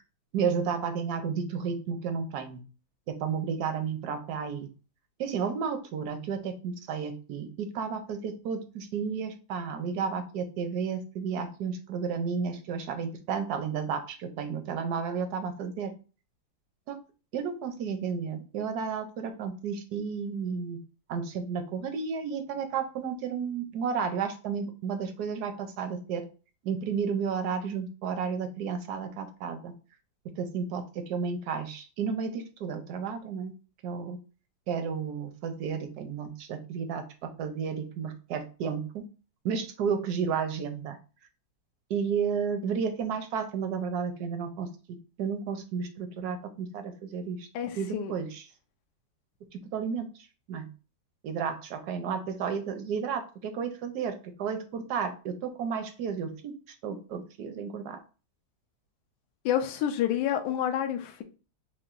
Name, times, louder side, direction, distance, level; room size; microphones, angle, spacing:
voice 1, 0.3-2.6 3.1-4.7 5.2-15.9 16.9-17.0 17.3-20.8 21.1-26.3 26.6-29.7 30.4-33.5 33.8-34.2 34.7-39.1 39.4-41.0 41.9-47.5 47.8-48.5 49.5-50.1 50.5-50.7 51.2-58.0, right 6 dB, 70° right, 1.0 m, -32 dB
voice 2, 47.5-48.1 59.4-61.2, left 10 dB, 75° left, 1.0 m, -28 dB
5.5 x 2.2 x 2.4 m
omnidirectional pair, 2.0 m